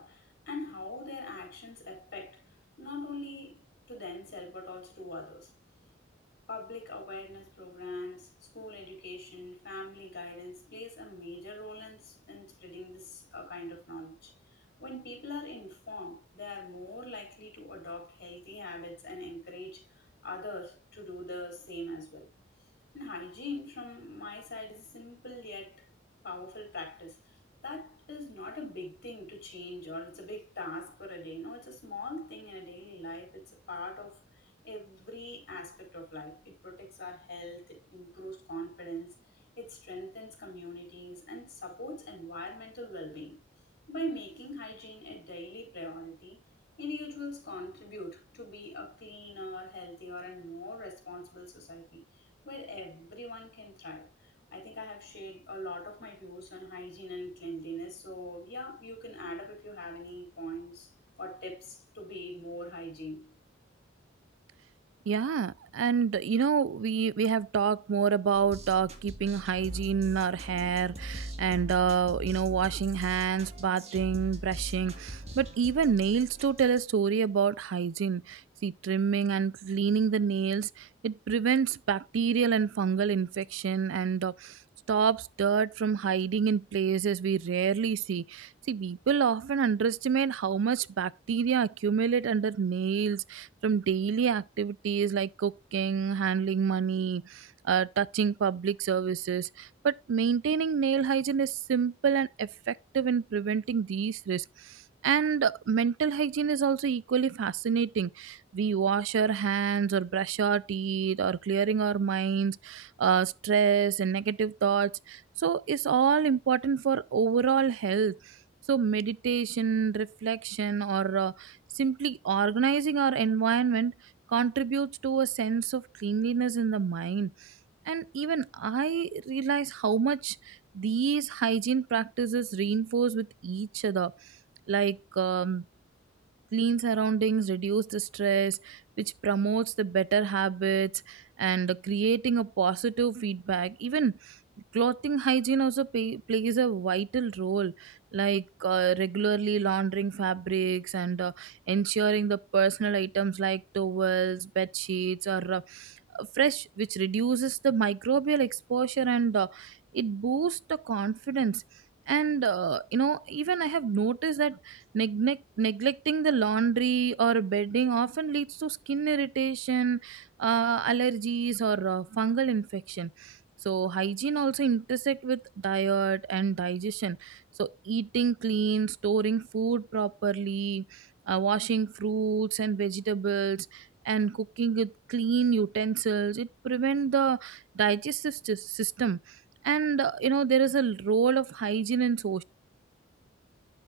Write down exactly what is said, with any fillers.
and how their actions affect not only to themselves but also to others. Public awareness programs, school education, family guidance plays a major role in, s- in spreading this uh, kind of knowledge. When people are informed, they are more likely to adopt healthy habits and encourage others to do the same as well. And hygiene, from my side, is a simple yet powerful practice. That is not a big thing to change or it's a big task for a day. No, it's a small thing in a daily life. It's a part of every aspect of life. It protects our health, it improves confidence, it strengthens communities, and supports environmental well being. By making hygiene a daily priority, individuals contribute to be a cleaner, healthier, and more responsible society where everyone can thrive. I think I have shared a lot of my views on hygiene and cleanliness. So, yeah, you can add up if you have any points or tips to be more hygiene. Yeah, and you know we we have talked more about uh, keeping hygiene in our hair and uh, you know washing hands, bathing, brushing, but even nails to tell a story about hygiene. See, trimming and cleaning the nails, it prevents bacterial and fungal infection and uh, stops dirt from hiding in places we rarely see. See, people often underestimate how much bacteria accumulate under nails from daily activities like cooking, handling money, uh, touching public services. But maintaining nail hygiene is simple and effective in preventing these risks. And uh, mental hygiene is also equally fascinating. We wash our hands or brush our teeth or clearing our minds, uh, stress and negative thoughts. So it's all important for overall health. So meditation, reflection, or uh, simply organizing our environment contributes to a sense of cleanliness in the mind. And even I realize how much these hygiene practices reinforce with each other. Like um, clean surroundings reduce the stress, which promotes the better habits and creating a positive feedback. Even clothing hygiene also pay, plays a vital role, like uh, regularly laundering fabrics and uh, ensuring the personal items like towels, bed sheets are uh, fresh, which reduces the microbial exposure and uh, it boosts the confidence. And uh, you know even I have noticed that neglect, neglecting the laundry or bedding often leads to skin irritation, uh, allergies, or uh, fungal infection. So hygiene also intersect with diet and digestion. So eating clean, storing food properly, uh, washing fruits and vegetables, and cooking with clean utensils, it prevent the digestive sys- system. And uh, you know there is a role of hygiene in social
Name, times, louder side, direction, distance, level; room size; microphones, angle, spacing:
voice 1, 0.0-2.4 2.8-3.6 3.9-5.5 6.5-14.3 14.8-19.8 20.2-22.3 22.9-25.8 26.2-27.2 27.6-34.2 34.6-39.1 39.6-43.4 43.9-46.4 46.8-52.0 52.4-54.1 54.5-60.9 61.2-63.3, left 1 dB, 55° left, 4.6 m, -42 dB
voice 2, 65.1-84.6 84.9-104.8 105.0-118.2 118.7-123.9 124.3-127.3 127.9-134.1 134.7-135.7 136.5-144.3 144.7-161.6 162.1-173.3 173.6-189.2 189.6-192.4, right 7 dB, 85° right, 0.4 m, -27 dB
sound 1, 68.3-76.8, right 1 dB, 35° right, 1.5 m, -41 dB
9.9 x 6.9 x 2.4 m
head